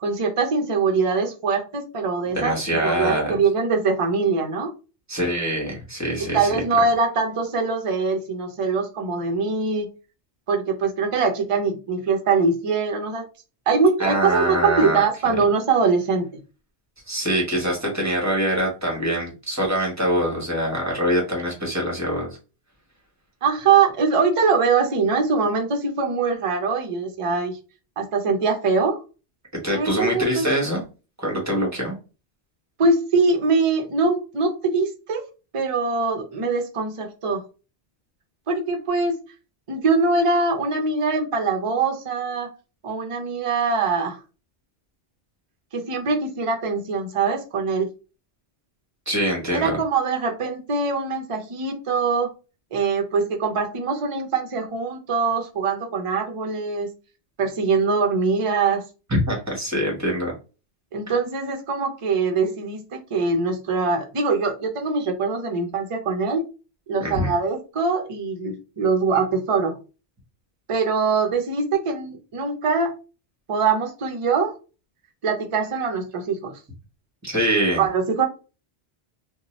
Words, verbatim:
con ciertas inseguridades fuertes, pero de esas inseguridades que Demasiadas. vienen desde familia, ¿no? Sí, sí, Y sí, tal vez sí, no claro. era tanto celos de él, sino celos como de mí, porque, pues, creo que la chica ni ni fiesta le hicieron, o sea, hay muy hay cosas muy Ah, complicadas cuando ok. uno es adolescente. Sí, quizás te tenía rabia era también solamente a vos, o sea, rabia también especial hacia vos. Ajá, es ahorita lo veo así, ¿no? En su momento sí fue muy raro y yo decía: "Ay", hasta sentía feo, ¿Te pero, puso pues, muy triste después eso cuando te bloqueó? pues sí, me no no triste, pero me desconcertó, porque, pues, yo no era una amiga empalagosa o una amiga que siempre quisiera atención, ¿sabes? Con él. Sí, Era entiendo. como de repente un mensajito, eh, pues que compartimos una infancia juntos, jugando con árboles, persiguiendo hormigas. Sí, entiendo. Entonces es como que decidiste que nuestra, digo, yo, yo tengo mis recuerdos de mi infancia con él, los Ujú. agradezco y los gu- atesoro, pero decidiste que n- nunca podamos tú y yo platicárselo a nuestros hijos, o Sí, a los hijos.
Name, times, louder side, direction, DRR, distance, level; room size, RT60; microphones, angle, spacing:
voice 1, 0.0-4.7 6.3-9.9 10.5-13.2 13.7-16.3 23.4-27.6 28.0-29.0 29.7-30.5 32.8-35.2 35.5-37.4 38.5-39.2 39.7-42.5 42.8-44.2 45.7-47.9 49.5-52.3 52.7-56.9 57.4-58.8 60.9-66.5 66.9-69.8 70.7-73.0 73.5-74.6 75.2-76.5 77.8-78.3, right 4 dB, 40° right, 3 dB, 0.5 m, -23 dB
voice 2, 2.3-3.4 5.1-6.5 14.0-15.0 17.1-22.3 29.6-30.8 31.2-32.0 49.1-49.8 59.1-60.3 67.0-67.3 77.2-77.8, equal, 15° right, -1 dB, 1.0 m, -24 dB
2.6 x 2.2 x 3.0 m, 0.32 s
omnidirectional pair, 1.2 m